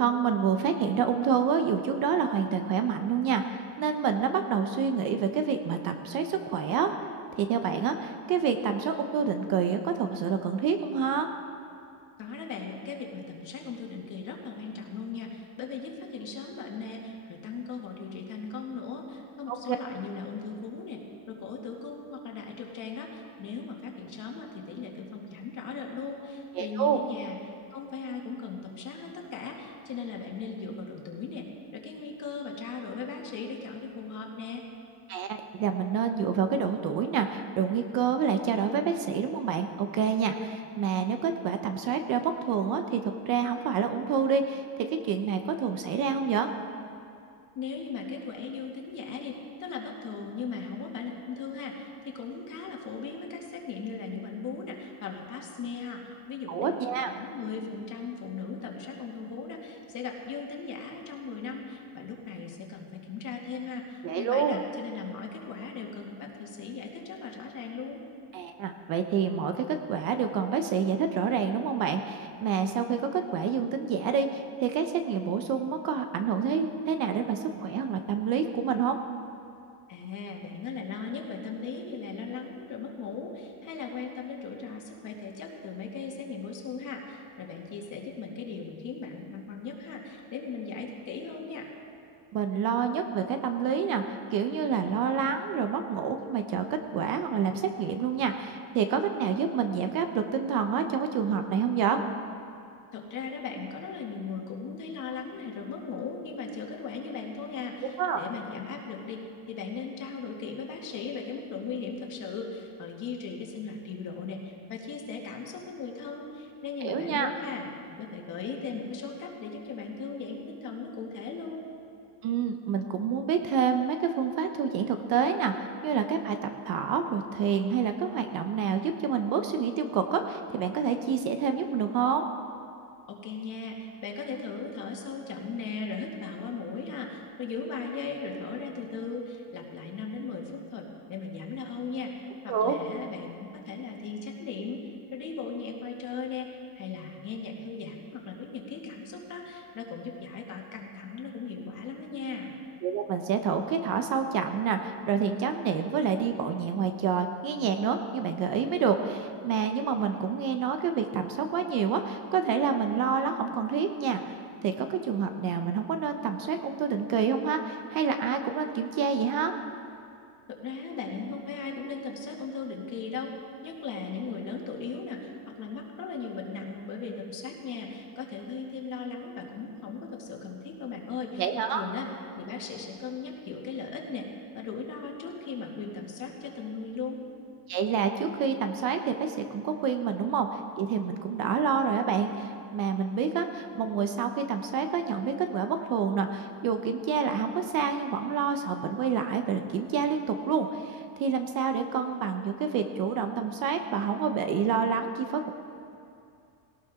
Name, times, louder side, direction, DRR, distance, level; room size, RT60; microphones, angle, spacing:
voice 1, 0.0-6.9 7.4-11.3 19.5-19.8 26.6-27.0 35.1-43.0 43.3-46.5 56.5-57.1 64.0-64.6 68.3-79.0 92.3-102.0 108.0-108.2 116.8-117.3 122.2-132.2 142.5-142.8 152.8-164.4 164.6-169.5 181.4-181.8 187.7-205.5, right 7 dB, 45° right, 7 dB, 1.0 m, -28 dB
voice 2, 12.2-27.4 27.7-31.5 31.7-34.6 47.6-56.7 57.1-68.0 79.9-91.7 102.9-109.2 109.5-121.6 133.1-146.5 146.8-152.5 170.5-173.3 173.6-175.3 175.6-182.1 182.4-184.3 184.5-187.2, left 5 dB, 40° left, 0 dB, 2.2 m, -38 dB
18.0 x 17.5 x 3.8 m, 2.5 s
cardioid pair, 150°, 47 cm